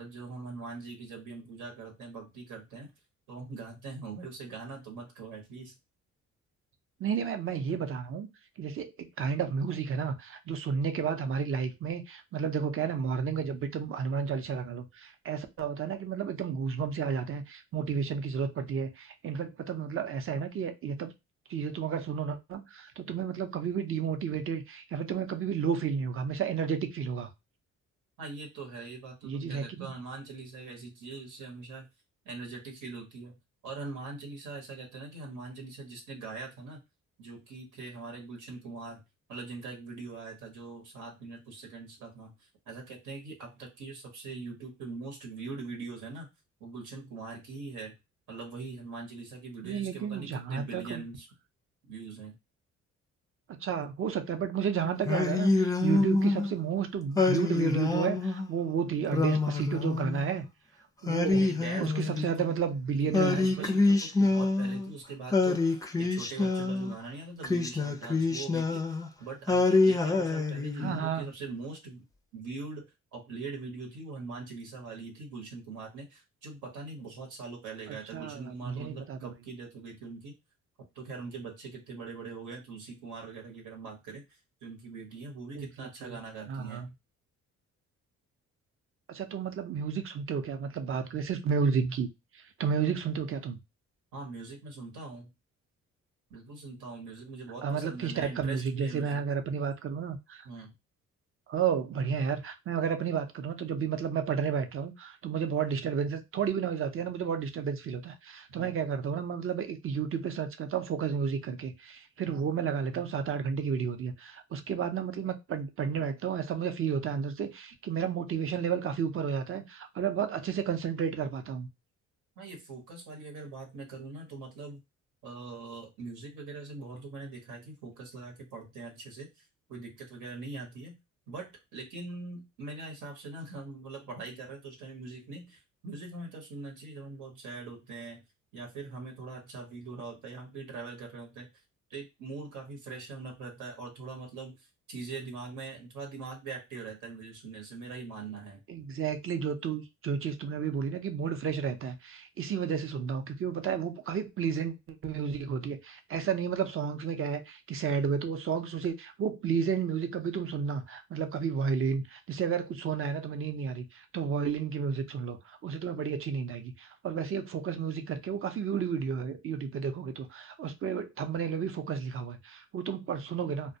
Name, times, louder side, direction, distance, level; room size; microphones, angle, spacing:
voice 1, 0.0-2.9 3.3-5.7 28.2-31.9 32.2-33.4 33.6-36.8 37.2-39.0 39.3-46.3 46.6-47.9 48.3-51.3 51.9-52.4 61.4-62.4 62.9-72.1 72.3-72.9 73.1-80.4 80.9-84.2 84.6-86.9 94.1-95.3 96.3-99.2 100.4-100.7 108.5-108.7 112.2-112.5 122.4-124.8 125.2-130.9 131.3-138.2 138.5-141.5 141.9-148.6, right 3 dB, 85° right, 1.0 m, -42 dB
voice 2, 7.0-8.3 8.6-21.1 21.5-27.3 29.2-29.9 49.6-51.0 53.6-60.5 61.0-61.5 61.8-63.7 70.8-71.3 78.1-79.3 85.5-86.2 86.5-86.9 89.1-92.1 92.3-93.6 97.6-100.5 101.5-121.7 148.7-173.8, right 7 dB, 45° right, 0.5 m, -32 dB
Singing, 55.0-56.5 57.1-58.5 59.1-60.4 61.0-62.6 63.1-64.9 65.3-66.9 67.4-69.1 69.5-71.1, left 3 dB, 10° left, 0.4 m, -27 dB
2.2 x 2.1 x 2.6 m
cardioid pair, 90°, 30 cm